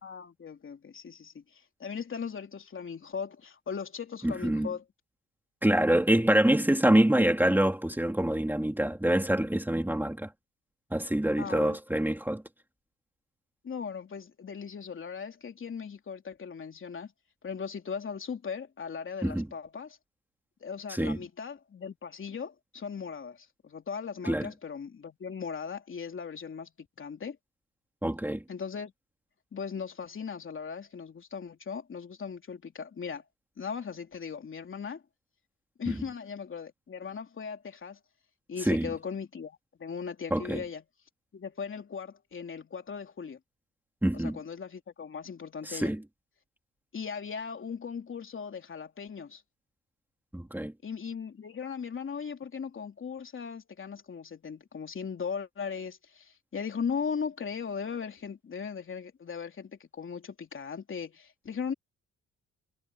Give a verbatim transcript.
Ah, ok, ok, ok. Sí, sí, sí. También están los Doritos Flaming Hot o los Chetos Flaming Ujú. Hot. Claro, es, para mí es esa misma y acá los pusieron como dinamita. Deben ser esa misma marca. Así, Ah, Doritos Flaming Hot. no, bueno, pues delicioso. La verdad es que aquí en México, ahorita que lo mencionas, por ejemplo, si tú vas al súper, al área de las Ujú. papas, o sea, la Sí, mitad del pasillo son moradas. O sea, todas las claro. marcas, pero versión morada y es la versión más picante. Ok. Entonces, pues nos fascina, o sea, la verdad es que nos gusta mucho, nos gusta mucho el picante. Mira, nada más así te digo, mi hermana, mi Ujú. hermana, ya me acordé, mi hermana fue a Texas y se quedó Sí, con mi tía. Tengo una tía que ok. vive allá. Y se fue en el cuart en el cuatro de julio, o sea, Ujú. cuando es la fiesta como más importante allá. Sí, Y había un concurso de jalapeños. ok. Y, y le dijeron a mi hermana, oye, ¿por qué no concursas? Te ganas como setenta, como cien dólares. Y ella dijo, no, no creo, debe haber gente, debe de, gen- de haber gente que come mucho picante. Le dijeron,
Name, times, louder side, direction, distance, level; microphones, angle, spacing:
voice 1, 0.0-4.8 11.4-11.8 13.6-17.1 17.4-20.0 20.6-26.7 27.0-27.4 28.5-28.9 29.5-33.3 33.6-35.0 35.8-38.0 38.5-40.8 41.3-43.4 44.1-45.9 46.9-49.4 50.8-61.7, left 6 dB, 40° left, 3.4 m, -38 dB
voice 2, 4.2-4.7 5.6-10.3 10.9-12.4 19.2-19.5 20.9-21.2 24.2-24.5 28.0-28.4 35.9-36.0 38.7-38.9 40.3-40.6 44.0-44.4 45.6-46.0 50.3-50.7, right 1 dB, 5° right, 2.8 m, -26 dB
cardioid pair, 90°, 30 cm